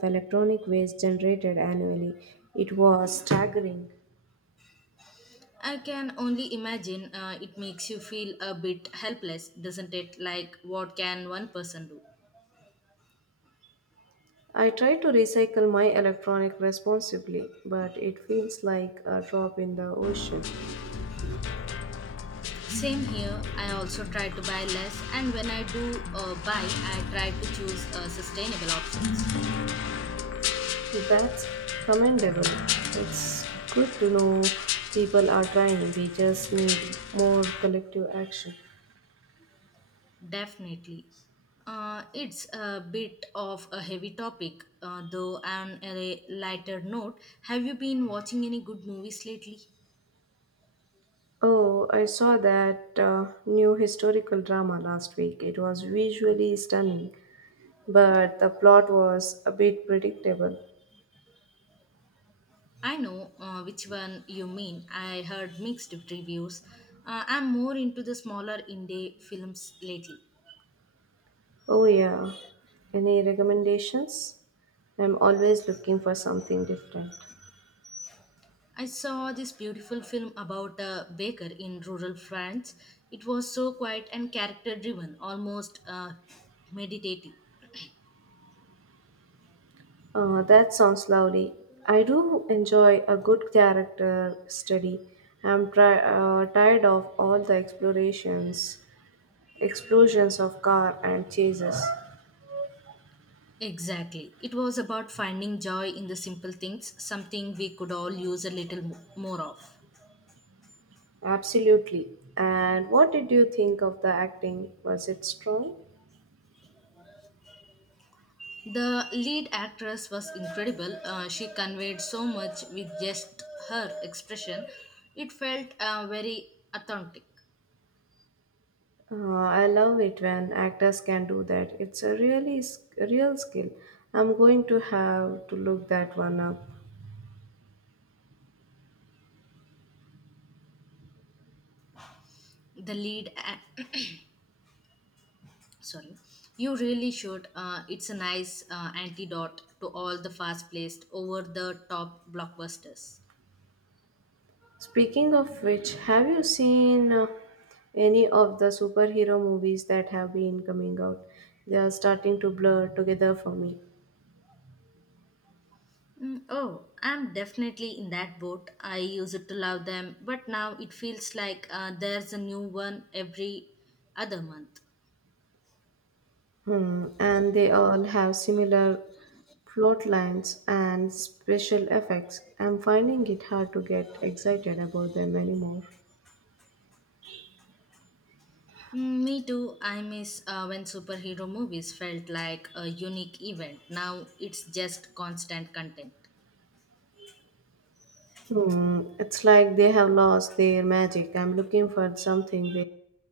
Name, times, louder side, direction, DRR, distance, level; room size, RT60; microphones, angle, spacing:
voice 1, 0.0-2.1 2.5-3.9 14.5-21.4 30.9-31.3 31.8-38.5 51.4-57.1 57.9-60.6 71.7-72.3 72.9-74.3 75.0-77.1 90.1-91.5 91.8-95.0 95.4-98.7 99.6-102.1 102.5-102.7 111.2-112.1 112.4-115.7 129.1-133.7 134.1-136.6 154.9-157.3 157.9-161.2 161.7-163.7 176.7-179.0 179.8-185.8 187.2-187.4 188.8-188.9 198.5-202.8, right 4 dB, 70° right, 12 dB, 0.8 m, -24 dB
voice 2, 5.0-12.6 18.3-18.4 19.2-19.4 20.6-20.8 21.1-21.4 21.6-21.7 22.7-29.5 38.2-38.7 40.2-41.2 41.7-49.6 57.8-57.9 61.3-61.4 62.8-70.2 71.7-71.9 72.3-72.5 76.4-76.5 77.1-78.3 78.8-87.3 87.6-87.9 91.8-91.9 99.5-99.9 103.6-110.1 116.6-117.7 118.4-126.4 126.7-127.2 142.0-144.2 145.4-145.5 145.8-149.5 149.8-153.2 154.8-155.0 166.2-173.6 174.2-174.7 177.4-177.5 184.0-184.3 185.0-185.1 188.9-196.1 197.2-197.4 198.2-198.5 200.5-200.6, left 1 dB, ahead, 6 dB, 0.6 m, -35 dB
sound 1, 20.0-37.7, left 7 dB, 60° left, 0.4 m, -33 dB
26.0 x 8.9 x 4.3 m, 0.75 s
head